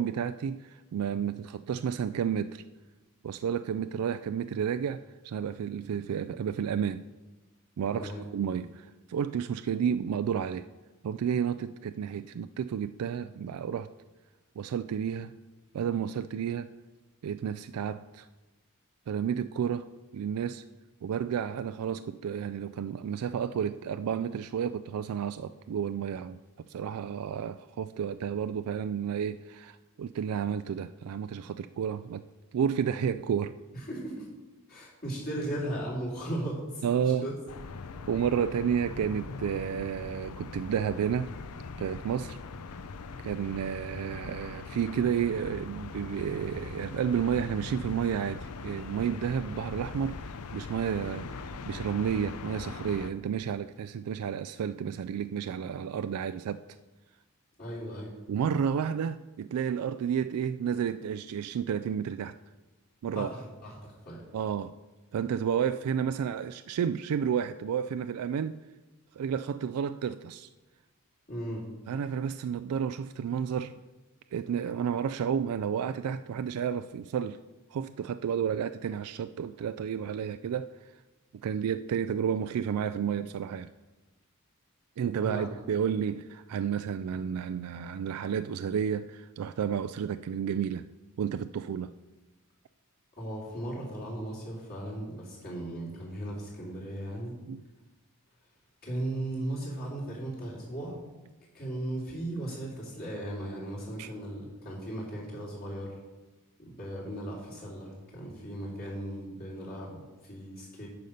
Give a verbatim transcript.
بتاعتي ما, ما تتخطاش مثلا كام متر، واصله لك كام متر رايح كام متر راجع، عشان ابقى في, في, في ابقى في الامان، ما اعرفش في اه الميه. فقلت مش مشكله، دي مقدور عليها. فقمت جاي ناطط، كانت ناحيتي، نطيت وجبتها بقى ورحت وصلت بيها. بعد ما وصلت بيها لقيت نفسي تعبت، فرميت الكرة للناس وبرجع. أنا خلاص كنت يعني لو كان مسافة أطول أربعة متر شوية كنت خلاص أنا هسقط جوه المية أهو. فبصراحة خفت وقتها برضه فعلا إن أنا إيه، قلت اللي أنا عملته ده أنا هموت عشان خاطر الكورة، ما تغور في داهية الكورة. اشتري غيرها يا عم وخلاص، مش آه. لازم. ومرة تانية كانت آه، كنت في دهب هنا في في مصر. كان آه، في كده ايه، آه، ب- ب- يعني في قلب المية، احنا ماشيين في المية عادي. يعني مية دهب البحر الأحمر مش مية، مش رملية، مية صخرية. انت ماشي على، تحس انت ماشي على اسفلت مثلا، رجليك ماشي على على الأرض عادي ثابت. ايوه ايوه. ومرة واحدة تلاقي الأرض ديت ايه، نزلت عشرين تلاتين متر تحت مرة واحدة. براحتك براحتك فاهم. اه، فانت تبقى واقف هنا مثلا ش- شبر شبر واحد، تبقى واقف هنا في الأمان، رجلك خطت غلط تغطس. امم. انا لبست النضاره وشفت المنظر، لقيت ن- انا ما اعرفش اعوم، انا لو وقعت تحت محدش هيعرف يوصل لي. خفت وخدت بعض ورجعت تاني على الشط، قلت لا طيب عليا كده. وكان دي تاني تجربه مخيفه معايا في الميه بصراحه يعني. انت بقى عايز لا تقول لي عن مثلا عن عن عن رحلات اسريه رحتها مع اسرتك كانت جميله وانت في الطفوله؟ هو في مرة طلعنا مصيف فعلا، بس كان كان هنا في اسكندرية يعني. كان مصيف قعدنا تقريبا بتاع أسبوع. كان في وسائل تسلية ياما يعني، مثلا كان ال... كان في مكان كده صغير ب... بنلعب فيه سلة، كان في مكان بنلعب فيه سكيت.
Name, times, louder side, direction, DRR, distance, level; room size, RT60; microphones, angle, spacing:
voice 1, 0.0-2.6 3.2-7.0 7.8-10.7 11.0-13.9 14.6-15.3 15.7-16.7 17.2-18.3 19.1-19.9 20.1-20.6 21.0-26.4 26.7-32.2 32.5-33.6 36.8-37.3 38.1-41.3 41.8-42.4 43.2-56.6 58.3-62.3 63.0-63.3 64.3-64.7 65.1-68.6 69.2-70.5 71.9-73.8 74.3-77.4 77.7-80.7 81.4-83.7 85.0-90.9 91.2-91.9 97.5-97.6 104.0-104.1, right 8 dB, 75° right, 12 dB, 0.3 m, -31 dB
voice 2, 33.7-34.3 34.7-37.3 57.6-58.2 63.1-63.8 64.1-64.2 71.3-71.7 85.2-85.9 93.2-97.3 98.8-101.0 101.5-106.0 106.6-110.9, right 1 dB, 45° left, -6 dB, 3.6 m, -37 dB
sound 1, 37.5-53.1, left 4 dB, 80° left, 0.6 m, -41 dB
9.2 x 5.4 x 6.6 m, 1.1 s
head